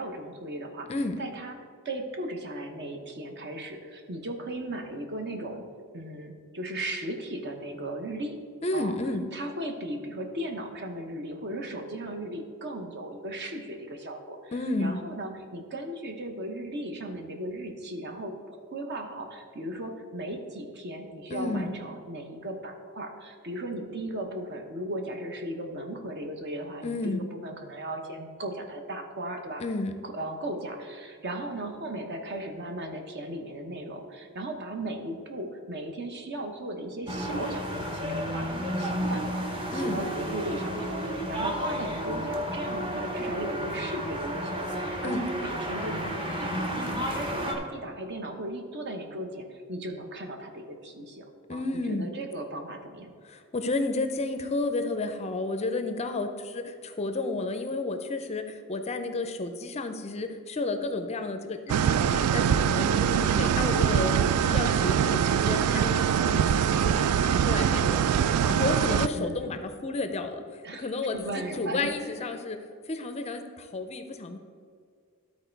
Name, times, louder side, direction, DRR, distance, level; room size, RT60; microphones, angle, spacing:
voice 1, 0.0-1.5 1.8-5.7 5.9-8.3 8.7-8.9 9.3-14.5 14.8-29.6 30.0-46.5 46.8-51.2 51.5-53.1 62.9-63.4 68.2-68.3 68.6-69.6 70.6-71.9, right 1 dB, 50° right, 4 dB, 0.9 m, -37 dB
voice 2, 8.6-9.3 14.5-15.0 21.3-21.7 26.8-27.3 29.6-29.9 39.7-40.0 45.0-45.3 51.5-52.1 53.2-68.2 68.5-72.6 72.9-74.4, left 2 dB, 30° left, 7 dB, 0.5 m, -32 dB
sound 1, 37.1-47.6, equal, 25° right, 0.9 m, -32 dB
sound 2, 61.7-69.1, right 8 dB, 85° right, 0.3 m, -23 dB
12.5 x 4.2 x 4.5 m, 2.1 s
head